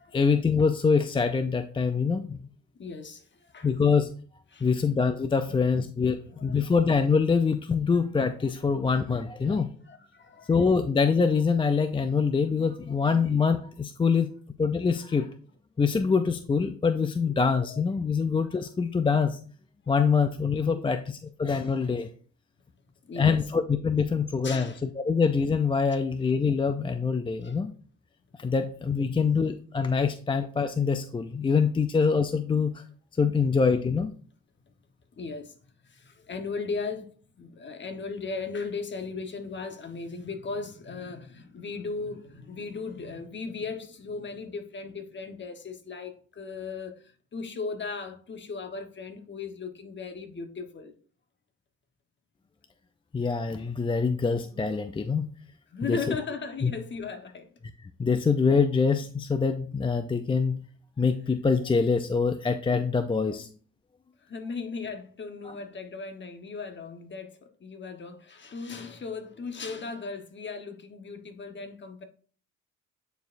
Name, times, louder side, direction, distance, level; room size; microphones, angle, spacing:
voice 1, 0.1-2.5 3.6-4.1 4.6-9.7 10.5-14.3 14.6-15.3 15.8-19.4 19.9-22.1 23.2-27.7 28.4-32.8 33.2-34.1 53.1-55.3 55.8-56.2 56.6-56.7 58.0-60.6 61.0-63.5, left 5 dB, 15° left, 0.4 m, -25 dB
voice 2, 2.7-3.7 4.5-4.7 6.2-6.8 9.4-10.5 17.2-17.3 17.6-17.8 19.8-19.9 20.6-21.0 23.0-23.4 24.4-24.8 27.4-27.6 29.0-29.2 35.2-35.6 35.8-37.1 37.4-50.9 55.7-57.5 63.2-63.5 64.2-72.0, left 4 dB, 40° left, 1.1 m, -37 dB
9.1 x 4.4 x 2.6 m
cardioid pair, 90°, 30 cm